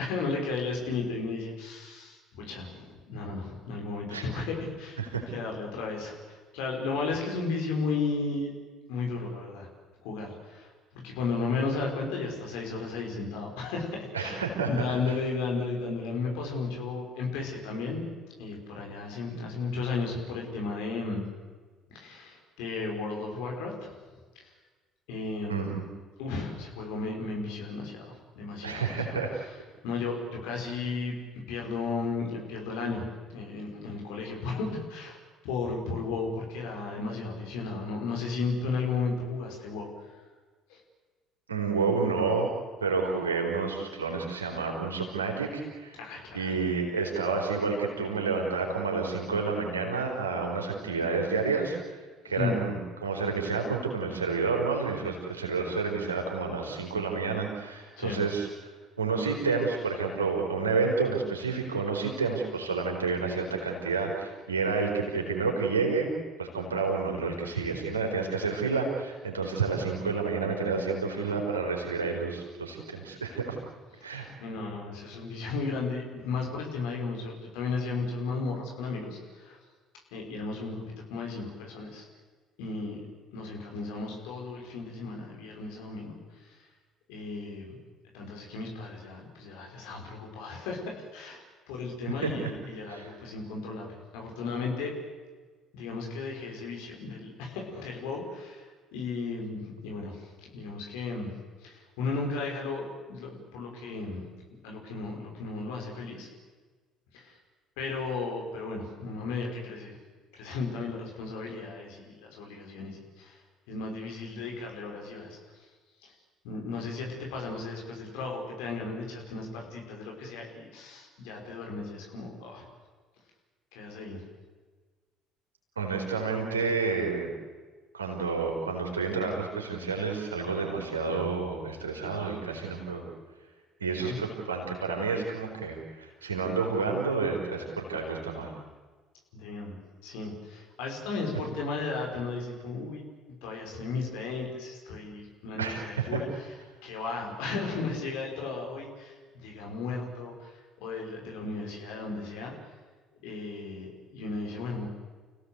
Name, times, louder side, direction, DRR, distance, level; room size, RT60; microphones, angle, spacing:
voice 1, 0.0-5.0 5.3-8.5 8.9-9.7 10.0-18.0 18.4-21.3 21.9-23.9 25.1-25.7 26.2-29.2 29.8-31.2 31.5-33.1 33.3-35.2 35.4-39.9 40.7-40.8 46.0-46.5 52.2-52.6 58.0-58.2 74.4-79.6 80.1-82.0 82.6-83.0 83.3-86.2 87.1-87.7 88.1-94.9 95.7-98.6 98.9-101.4 101.6-104.2 104.6-106.3 107.1-107.3 107.8-110.0 110.4-113.4 113.7-115.4 116.0-116.1 116.4-122.7 123.7-124.2 134.0-134.2 139.3-143.0 143.4-146.2 146.8-152.5 153.2-154.9, left 4 dB, 70° left, 1 dB, 5.7 m, -34 dB
voice 2, 14.1-15.0 25.5-25.8 28.6-29.4 41.5-42.5 42.8-46.0 46.3-58.7 59.0-66.1 66.4-73.6 74.0-74.3 92.2-92.5 92.9-93.1 125.8-127.3 127.9-133.0 133.8-138.5 145.6-146.2, right 4 dB, 85° right, 1 dB, 4.4 m, -30 dB
29.5 x 16.5 x 8.2 m, 1.4 s
figure-of-eight pair, 50°, 0 cm